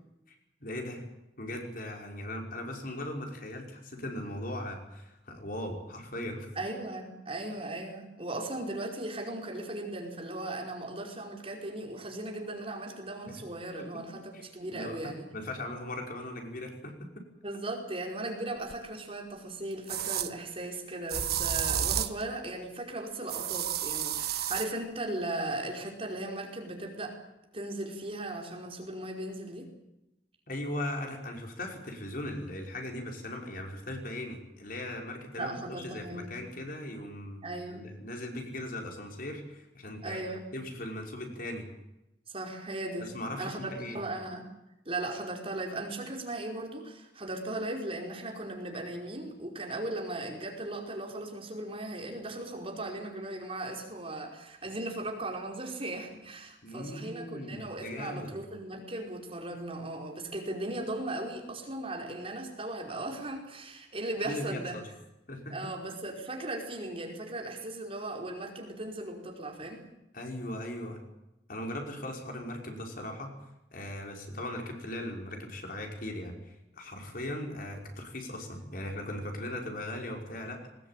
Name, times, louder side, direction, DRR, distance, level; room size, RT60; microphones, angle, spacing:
voice 1, 0.6-1.1 1.4-6.5 13.8-13.9 14.3-14.4 14.7-17.3 30.5-40.2 40.5-41.7 43.0-44.0 56.6-58.3 64.2-64.9 65.3-65.7 70.1-71.0 71.5-73.3 73.7-80.6, left 1 dB, 55° left, 2 dB, 5.5 m, -39 dB
voice 2, 6.5-15.2 17.4-27.2 27.5-29.7 35.3-36.4 37.4-37.9 40.0-40.4 42.3-43.1 43.4-44.5 44.8-64.8 65.5-69.8, right 2 dB, 35° right, 1 dB, 5.0 m, -37 dB
sound 1, 18.7-18.8 19.9-20.3 21.1-22.2 23.3-24.7, right 10 dB, 60° right, 1.3 m, -31 dB
22.0 x 20.5 x 9.2 m, 0.90 s
head